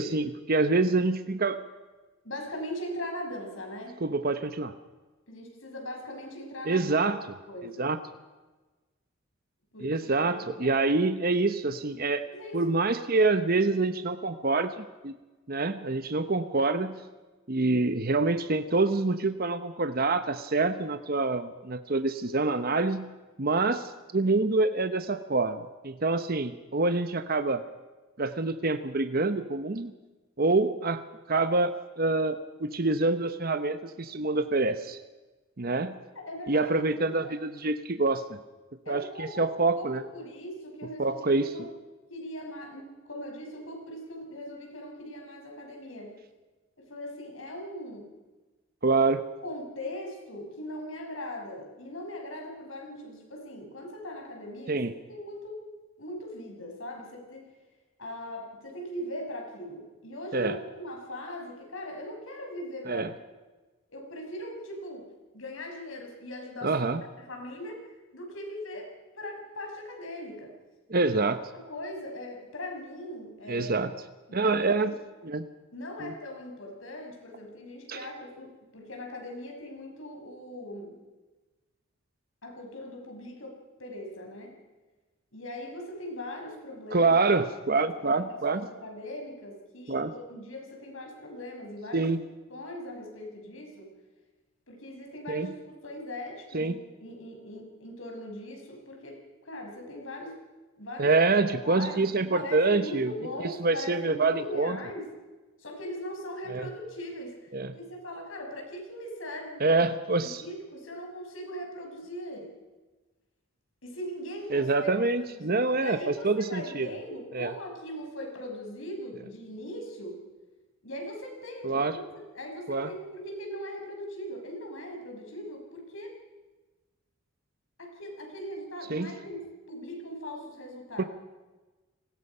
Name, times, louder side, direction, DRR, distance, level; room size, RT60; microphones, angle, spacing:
voice 1, 0.0-1.6 4.0-4.7 6.7-7.3 7.8-8.0 9.8-12.3 12.5-15.1 15.5-16.9 17.5-23.1 23.4-27.6 28.2-29.9 30.4-31.0 31.3-35.0 35.6-35.9 36.5-38.4 38.9-40.0 41.0-41.5 48.8-49.2 54.7-54.9 60.3-60.6 62.9-63.1 66.6-67.0 70.9-71.4 73.5-73.9 74.3-74.9 75.2-75.4 76.0-76.1 77.9-78.0 86.9-88.7 89.9-90.1 91.9-92.2 95.3-95.5 96.5-96.8 101.0-103.1 103.6-104.8 106.5-106.7 107.5-107.7 109.6-110.4 114.5-116.9 117.3-117.5 121.6-122.0 122.7-122.9 128.9-129.1 131.0-131.1, right 3 dB, 45° right, 9 dB, 1.0 m, -26 dB
voice 2, 2.2-4.0 5.3-6.9 7.5-7.9 9.7-10.9 12.3-12.6 36.1-37.4 38.9-41.7 42.1-46.2 46.8-48.1 49.4-54.8 55.1-55.6 56.0-57.5 58.0-63.1 63.9-65.1 65.3-66.8 67.2-70.5 71.5-73.8 74.3-74.9 75.7-81.0 82.4-84.6 85.3-87.2 87.8-92.1 92.5-93.9 94.7-95.5 95.8-100.4 100.8-101.1 101.5-105.1 105.6-109.8 110.2-112.5 113.8-114.9 115.2-120.2 120.8-126.2 127.8-129.4 129.7-131.1, left 1 dB, 75° left, 3 dB, 5.9 m, -40 dB
29.5 x 20.5 x 5.6 m, 1.2 s
head